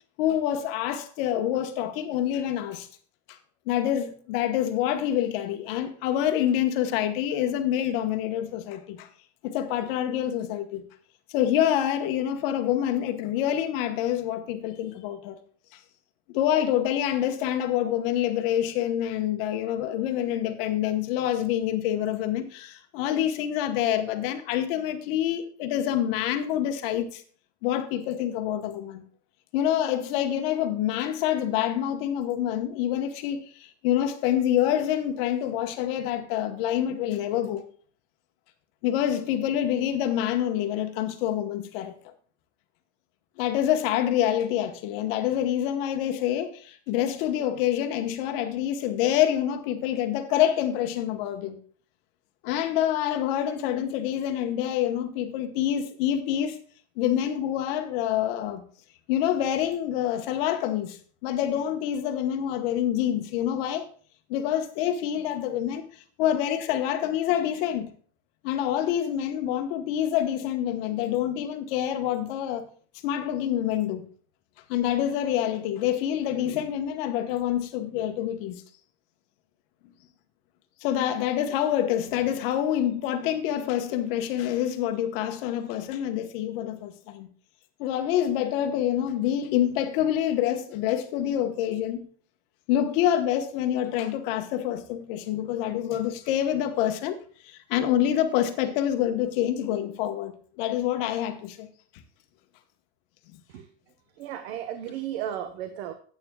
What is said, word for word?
who was asked, uh, who was talking only when asked. That is that is what he will carry. And our Indian society is a male dominated society. It's a patriarchal society. So here, you know, for a woman, it really matters what people think about her. Though I totally understand about women liberation and uh, you know, women independence, laws being in favor of women, all these things are there. But then ultimately, it is a man who decides what people think about a woman. You know, it's like, you know, if a man starts bad mouthing a woman, even if she, you know, spends years in trying to wash away that uh, blame, it will never go, because people will believe the man only when it comes to a woman's character. That is a sad reality, actually, and that is the reason why they say dress to the occasion. Ensure at least there, you know, people get the correct impression about you. And uh, I have heard in certain cities in India, you know, people tease, eve tease women who are, uh, you know, wearing uh, salwar kameez, but they don't tease the women who are wearing jeans. You know why? Because they feel that the women who are wearing salwar kameez are decent, and all these men want to tease the decent women. They don't even care what the smart looking women do, and that is the reality. They feel the decent women are better ones to, uh, to be teased. So that that is how it is. That is how important your first impression is, what you cast on a person when they see you for the first time. It's always better to, you know, be impeccably dressed, dressed to the occasion. Look your best when you're trying to cast the first impression, because that is going to stay with the person, and only the perspective is going to change going forward. That is what I had to say. Yeah, I agree uh, with uh,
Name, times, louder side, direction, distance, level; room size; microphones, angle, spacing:
voice 1, 0.2-2.9 3.3-3.4 3.7-9.1 9.4-10.8 11.3-15.4 15.7-15.8 16.3-27.2 27.6-29.0 29.5-37.6 38.8-41.9 43.4-51.6 52.4-56.6 57.0-58.6 59.1-63.9 64.3-65.8 66.2-67.9 68.4-72.7 73.0-74.0 74.7-78.6 80.8-87.3 87.8-92.1 92.7-97.2 97.4-101.7, left 11 dB, 55° left, 1.2 m, -26 dB
voice 2, 104.2-105.9, right 10 dB, 65° right, 1.0 m, -34 dB
14.0 x 8.6 x 2.3 m
supercardioid pair, 170°, 34 cm